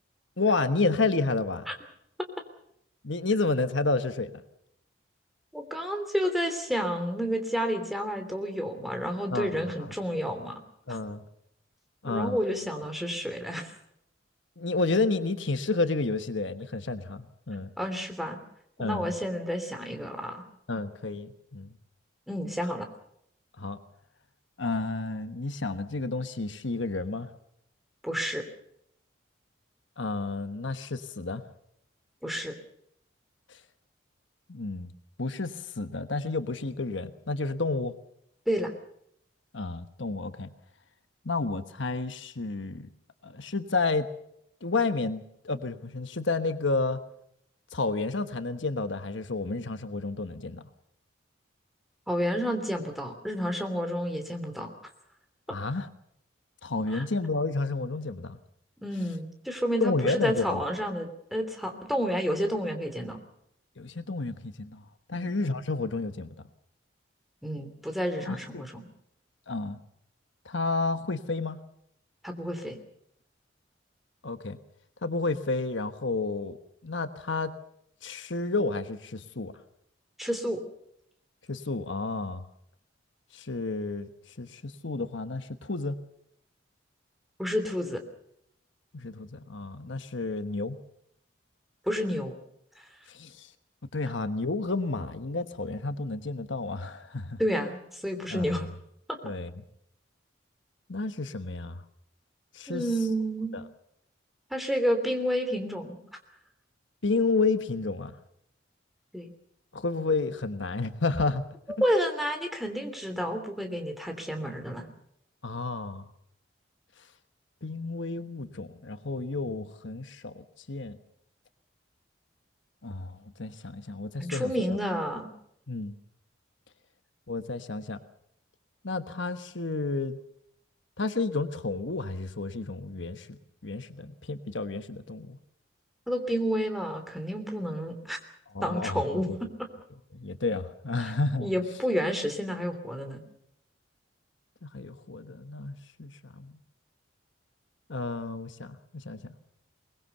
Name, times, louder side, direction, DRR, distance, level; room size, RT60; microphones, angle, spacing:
voice 1, 0.4-1.7 3.0-4.3 9.3-9.9 10.9-11.2 12.0-12.4 14.6-17.7 18.8-19.1 20.7-21.7 23.6-23.8 24.6-27.3 30.0-31.4 33.5-33.6 34.5-34.9 35.2-37.9 39.5-40.5 41.2-42.9 43.2-44.1 44.6-47.0 47.7-50.6 55.5-55.9 56.6-58.4 59.8-60.6 63.8-64.8 65.1-66.3 68.3-68.7 69.5-69.8 70.4-71.6 74.2-74.6 75.0-76.6 76.8-77.5 78.0-79.5 81.5-82.4 83.3-84.1 84.4-86.0 88.9-90.8 93.1-93.5 93.9-97.4 98.3-98.6 99.2-99.6 100.9-101.8 102.5-102.9 103.5-103.6 107.0-108.2 109.7-111.4 115.4-116.1 117.6-121.0 122.8-124.5 125.7-125.9 127.3-128.0 128.8-130.2 131.0-135.4 138.5-139.4 140.1-141.5 144.6-146.5 147.9-149.3, left 3 dB, 70° left, 10 dB, 1.2 m, -31 dB
voice 2, 5.5-10.6 10.9-11.0 12.0-13.7 17.8-18.4 18.8-20.4 22.3-22.9 28.0-28.4 32.2-32.5 38.5-38.7 52.1-54.7 56.9-57.0 58.8-63.2 65.1-65.3 67.4-68.8 72.2-72.8 80.2-80.6 87.4-88.0 91.9-92.3 97.4-98.7 99.2-99.3 102.7-103.6 104.5-106.0 109.1-109.3 111.8-114.9 124.2-125.3 136.1-138.2 138.6-139.5 141.4-143.2, equal, ahead, 5 dB, 3.1 m, -30 dB
23.0 x 20.5 x 6.8 m, 0.73 s
head